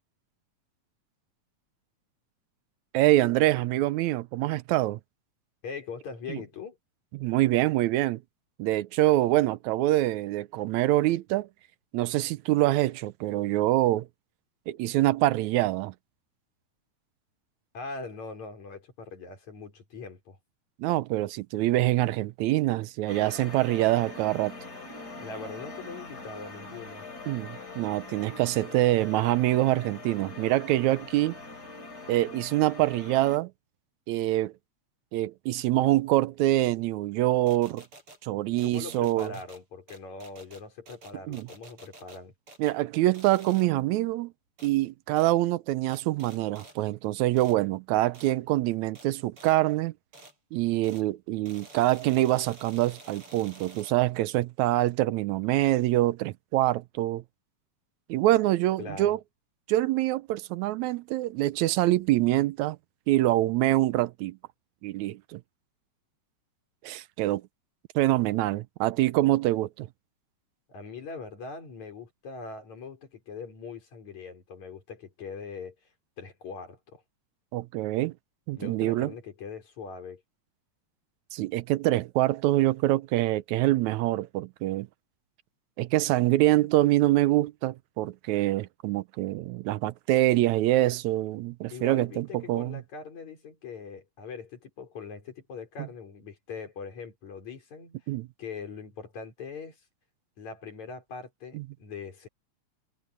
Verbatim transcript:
Hey Andrés, amigo mío, ¿cómo has estado? Hey, ¿cómo estás? Bien, Mu- ¿y tú? Muy bien, muy bien. De hecho, bueno, acabo de, de comer ahorita. No sé si tú lo has hecho, pero yo eh, hice una parrillada. Ah, no, no, no he hecho parrilla hace mucho tiempo. No, pero si tú vives en Argentina, si allá hacen parrilladas a cada rato. La verdad nunca me han invitado a ninguna. Mm, No, tienes que hacerte más amigos argentinos. Mira que yo aquí eh, hice una parrillada. eh, eh, Hicimos un corte de New York, ¿Cómo lo chorizo. prepararon? Porque no, yo no sé prepararlo. ¿Cómo lo preparan? Mira, aquí yo estaba con mis amigos y cada uno tenía sus maneras. Pues entonces yo, bueno, cada quien condimente su carne y, el, y cada quien le iba sacando al, al punto. Tú sabes que eso está al término medio, tres cuartos. Y bueno, yo, Claro. yo, yo el mío personalmente le eché sal y pimienta y lo ahumé un ratico y listo. Quedó fenomenal. ¿A ti cómo te gusta? A mí la verdad me gusta, no me gusta que quede muy sangriento, me gusta que quede tres cuartos. Ok, Me gusta la entendible. carne que quede suave. Sí, es que tres cuartos yo creo que, que es el mejor, porque es que sangriento a mí no me gusta, porque es como que las bacterias y eso, prefiero que Igual, esté un viste que con poco... la carne dicen que, a ver, este tipo, con la- este tipo de carne, un bistec, por ejemplo, dicen que lo importante es la primera parte de ese.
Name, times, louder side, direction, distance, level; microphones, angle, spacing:
voice 1, 2.9-5.0 6.3-6.4 7.1-8.2 8.6-11.5 11.9-14.1 14.7-15.9 20.8-24.5 27.3-31.4 32.1-33.5 34.1-34.5 35.1-37.8 38.2-39.3 41.3-41.5 42.6-44.3 44.6-49.9 50.5-57.2 58.1-59.2 59.7-62.8 63.1-64.4 64.8-65.4 66.8-67.4 68.0-69.9 77.5-78.1 78.5-79.1 81.3-84.9 85.8-92.8 98.1-98.3 101.5-101.6, right 16 dB, 85° right, 2.0 m, -25 dB
voice 2, 5.6-6.8 17.7-20.4 25.2-27.1 38.6-42.3 58.8-59.2 70.7-75.8 76.2-77.0 78.5-80.2 91.7-98.1 98.4-99.8 100.4-102.3, left 4 dB, 70° left, 6.0 m, -41 dB
sound 1, 23.1-33.4, left 2 dB, 30° left, 4.7 m, -43 dB
sound 2, 37.5-38.2 38.6-39.6 39.9-42.2 42.5-42.8 43.1-43.7 44.6-44.7 45.2-45.4 45.9-46.8 47.4-47.6 48.1-48.4 48.9-49.1 49.4-49.6 50.1-50.3 50.8-51.0 51.4-54.0, right 2 dB, 45° right, 8.3 m, -50 dB
omnidirectional pair, 3.3 m